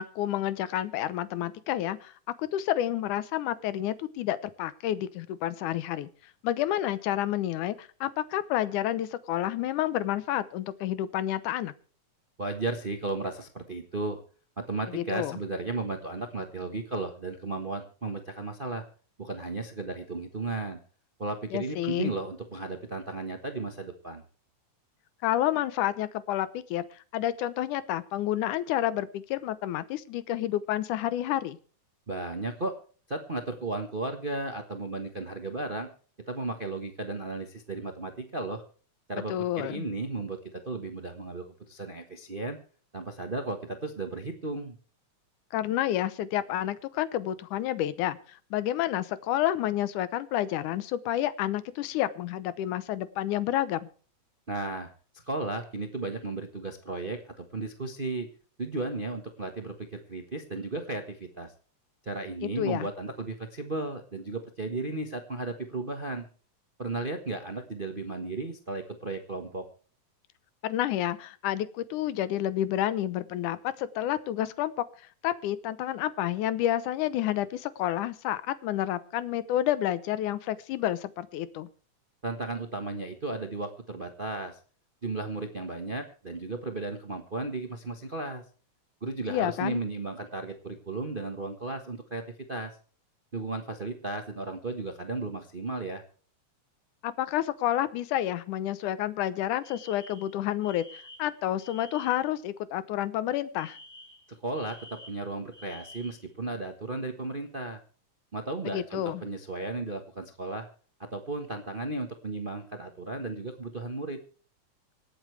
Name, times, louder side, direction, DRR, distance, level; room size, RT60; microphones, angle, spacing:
voice 1, 0.0-2.1 2.4-6.1 6.4-11.7 14.9-15.4 21.5-22.1 25.2-31.6 39.3-39.9 45.5-53.9 62.4-62.9 70.6-74.7 75.2-81.7 89.2-89.8 97.0-100.8 101.2-103.8 108.6-109.2, left 12 dB, 85° left, 15 dB, 2.4 m, -29 dB
voice 2, 12.4-14.2 14.7-18.8 19.2-20.8 21.2-24.2 32.1-32.7 33.1-35.9 36.3-38.6 39.1-42.6 42.9-44.7 54.5-54.9 55.3-58.3 58.6-61.5 62.0-66.3 66.8-69.7 82.2-84.6 85.0-88.4 89.0-92.2 92.5-92.8 93.3-96.0 104.3-107.8 108.3-110.7 111.1-114.2, right 2 dB, 70° right, 6 dB, 0.5 m, -34 dB
Alarm, 99.6-102.4 103.6-106.3, left 1 dB, 5° left, 3.5 m, -50 dB
25.5 x 8.8 x 3.3 m, 0.41 s
omnidirectional pair, 3.5 m